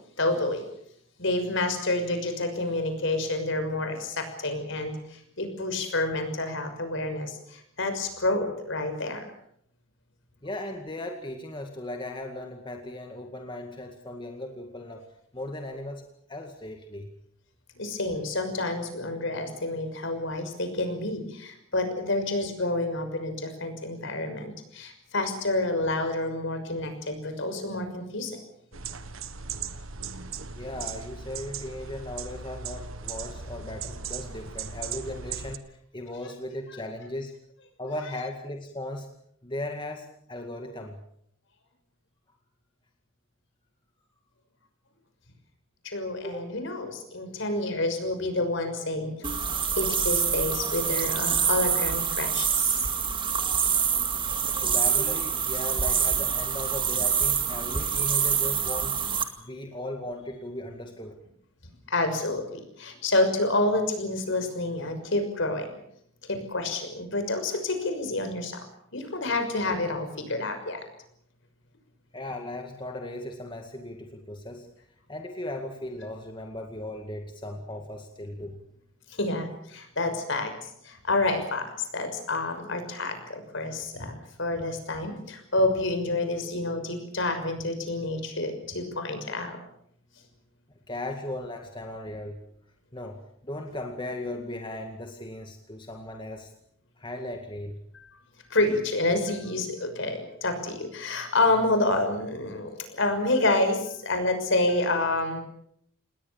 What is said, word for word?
Totally. They've mastered digital communication, they're more accepting, and they push for mental health awareness. That's growth right there. Yeah, and they are teaching us to, like, I have learned empathy and open mindedness from younger people now, more than anyone else lately. Same, sometimes we underestimate how wise they can be, but they're just growing up in a different environment. Faster, louder, more connected, but also more confusing. Yeah, you say teenagers nowadays are not worse or better, just different. Every generation evolves with its challenges. Our had flip phones, there has algorithm. True, and who knows? In ten years, we'll be the ones saying kids these days with their uh, hologram crashes. Probably, yeah, like at the end of the day, I think every teenager just wants, we all wanted to be understood. Absolutely. So, to all the teens listening, uh, keep growing, keep questioning, but also take it easy on yourself. You don't have to have it all figured out yet. Yeah, life's not a race, it's a messy, beautiful process. And if you ever feel lost, remember we all did, some of us still do. Yeah, that's facts. All right, Fox. That's um, our tag, of course, uh, for this time. Hope you enjoy this, you know, deep dive into teenagehood 2.0. Casual next time on real. No, don't compare your behind the scenes to someone else highlight reel. Preach, and I see you. soon. Okay, talk to you. Um, hold on. Um, hey guys, uh, let's say um,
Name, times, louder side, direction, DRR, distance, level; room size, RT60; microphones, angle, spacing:
voice 1, 0.2-0.7 1.2-9.3 17.8-28.4 45.8-49.1 49.7-52.8 61.9-65.7 66.3-68.6 68.9-70.8 79.2-80.5 80.8-89.6 98.5-105.4, left 2 dB, 60° left, 7 dB, 6.2 m, -28 dB
voice 2, 10.4-15.0 15.3-17.1 30.5-37.4 37.8-39.1 39.4-41.0 46.2-46.4 54.5-59.0 59.3-61.1 72.1-74.7 75.1-78.6 90.9-92.4 92.9-96.5 97.0-97.8, left 1 dB, 20° left, 3 dB, 2.2 m, -37 dB
sound 1, 28.7-35.6, right 6 dB, 70° right, 1.6 m, -38 dB
sound 2, 49.2-59.2, right 7 dB, 25° right, 2.2 m, -26 dB
28.5 x 20.0 x 7.2 m, 0.70 s
head